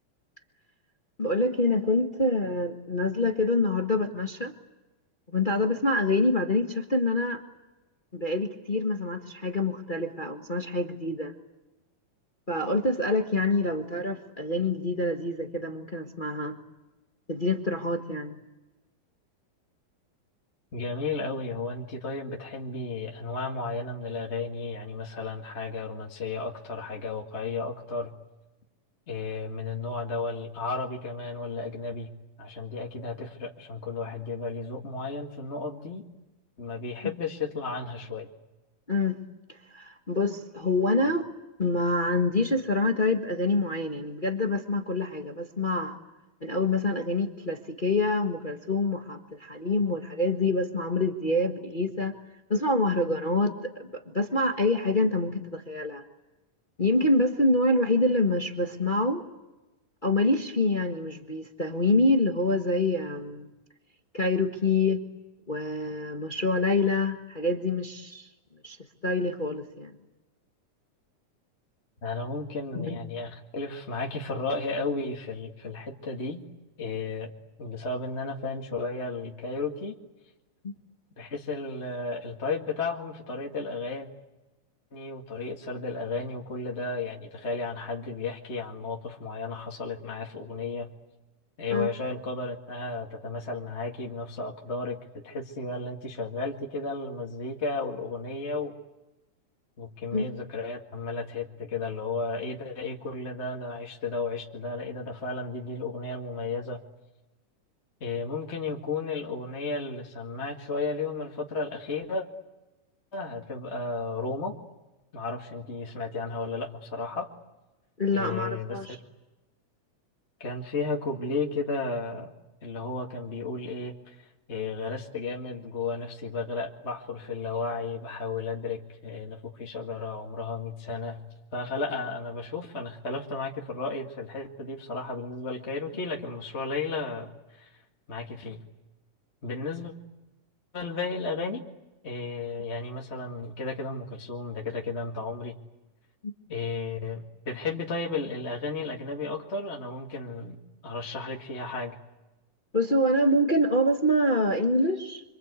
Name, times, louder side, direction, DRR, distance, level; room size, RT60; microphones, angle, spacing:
voice 1, 1.2-4.5 5.3-7.4 8.1-11.3 12.5-16.6 17.3-18.4 38.9-39.2 39.7-41.3 41.6-46.0 46.4-52.1 52.5-56.0 56.8-59.2 60.0-63.5 64.1-65.0 65.5-68.3 68.6-68.8 69.0-69.9 72.7-72.9 80.6-80.7 91.7-91.9 100.1-100.3 118.0-119.0 146.2-146.3 152.7-155.2, left 2 dB, 45° left, 4 dB, 0.6 m, -26 dB
voice 2, 20.7-28.1 29.1-32.1 32.4-36.0 36.6-38.3 72.0-76.4 76.8-77.3 77.6-80.0 81.2-84.1 84.9-90.9 91.6-98.7 99.8-106.8 108.0-112.3 113.1-114.6 115.1-117.3 118.1-118.8 120.4-122.3 122.6-124.1 124.5-131.2 131.5-137.7 138.1-138.6 139.4-139.9 140.7-141.6 142.0-145.6 146.5-150.6 150.8-152.0, left 3 dB, 25° left, 0 dB, 1.8 m, -33 dB
26.5 x 25.5 x 8.2 m, 1.0 s
omnidirectional pair, 3.6 m